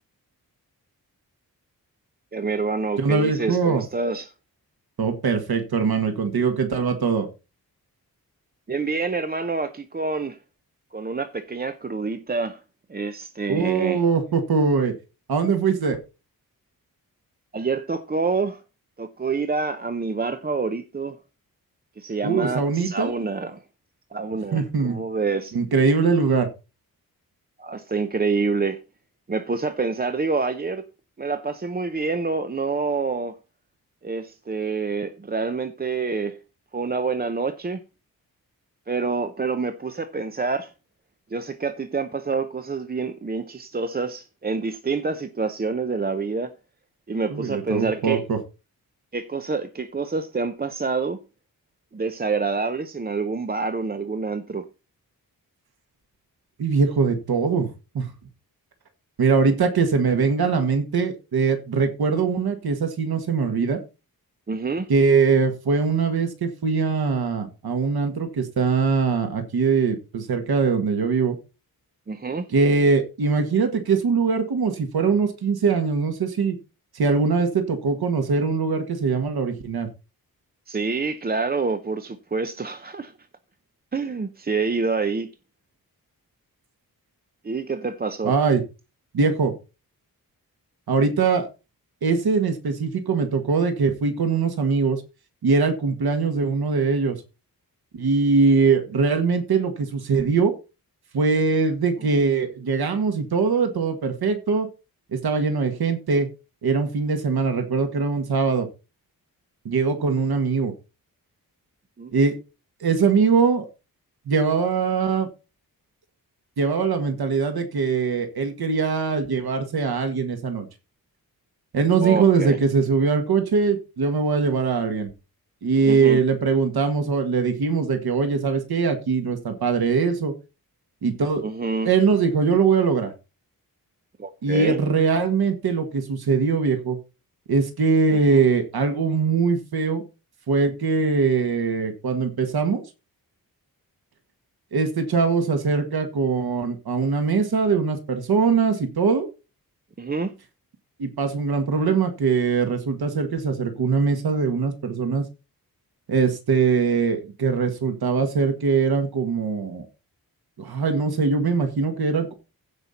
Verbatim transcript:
Ya, mi ¿Qué hermano, ¿qué onda, dices? ¿Cómo viejo? estás? Todo perfecto, hermano. ¿Y contigo qué tal va todo? Bien, bien, hermano, aquí con, con una pequeña crudita. Este, Uy, ¿a dónde fuiste? ayer tocó, tocó ir a, a mi bar favorito que se Uh, llama Saunita. Sauna. Sauna, ¿cómo ves? Increíble lugar. Hasta increíble. Me puse a pensar, digo, ayer me la pasé muy bien, no, no, este, realmente fue una buena noche. Pero, pero me puse a pensar, yo sé que a ti te han pasado cosas bien, bien chistosas en distintas situaciones de la vida y me Uy, puse de a todo un pensar qué, poco. qué cosa, qué cosas te han pasado desagradables en algún bar o en algún antro. Y viejo de todo. Mira, ahorita que se me venga a la mente, eh, recuerdo una que es así, no se me olvida, Ujú. que fue una vez que fui a, a un antro que está aquí de, pues, cerca de donde yo vivo. Ujú. Que imagínate que es un lugar como si fuera unos quince años. No sé si, si alguna vez te tocó conocer un lugar que se llama La Original. Sí, claro, por supuesto. Sí he ido ahí. ¿Y qué te pasó? Ay, viejo, ahorita ese en específico me tocó de que fui con unos amigos y era el cumpleaños de uno de ellos. Y realmente lo que sucedió fue de que llegamos y todo, todo perfecto, estaba lleno de gente, era un fin de semana, recuerdo que era un sábado. Llego con un amigo. Ujú. Y ese amigo llevaba, llevaba la mentalidad de que él quería llevarse a alguien esa noche. Él nos dijo Ok. desde que se subió al coche, yo me voy a llevar a alguien. Y Ujú. le preguntamos, o le dijimos de que, oye, ¿sabes qué? Aquí no está padre eso. Y todo. Ujú. Él nos dijo, yo lo voy a lograr. Ok. Y realmente lo que sucedió, viejo, es Ujú. que algo muy feo fue que cuando empezamos, este chavo se acerca con, a una mesa de unas personas y todo, Ujú. y pasa un gran problema que resulta ser que se acercó una mesa de unas personas, este, que resultaba ser que eran como, ay, no sé, yo me imagino que eran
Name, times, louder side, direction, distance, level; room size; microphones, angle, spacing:
voice 1, 2.3-4.3 8.7-10.4 10.9-12.6 12.9-14.0 17.5-18.6 19.0-21.2 22.0-23.6 24.1-25.6 27.6-28.8 29.3-30.8 31.2-33.4 34.0-36.4 36.7-37.8 38.9-40.7 41.3-46.5 47.1-48.2 49.1-51.2 51.9-54.7 64.5-64.9 72.1-72.5 80.7-83.1 83.9-85.3 87.4-88.4 112.0-112.1 122.0-122.6 125.8-126.2 131.4-131.9 134.2-134.8 138.1-138.5 150.0-150.3, right 4 dB, 25° right, 0.7 m, -27 dB
voice 2, 3.0-3.8 5.0-7.3 13.5-14.9 15.3-16.0 22.2-23.2 24.5-25.0 25.5-26.5 47.3-48.4 56.6-57.7 57.9-58.1 59.2-63.8 64.9-71.4 72.5-76.6 76.9-79.9 88.2-88.6 89.1-89.5 90.9-91.5 92.0-95.0 95.4-97.2 97.9-100.5 101.1-104.7 105.1-106.3 106.6-108.7 109.7-110.7 112.1-112.4 112.8-113.7 114.3-115.3 116.6-120.7 121.7-125.1 125.6-130.3 131.0-131.4 131.8-133.1 134.4-137.0 137.5-140.0 140.5-142.8 144.7-149.3 151.0-155.3 156.1-159.9 160.6-162.3, right 5 dB, 85° right, 1.8 m, -22 dB
15.5 x 5.4 x 4.2 m
wide cardioid pair, 165°, 36 cm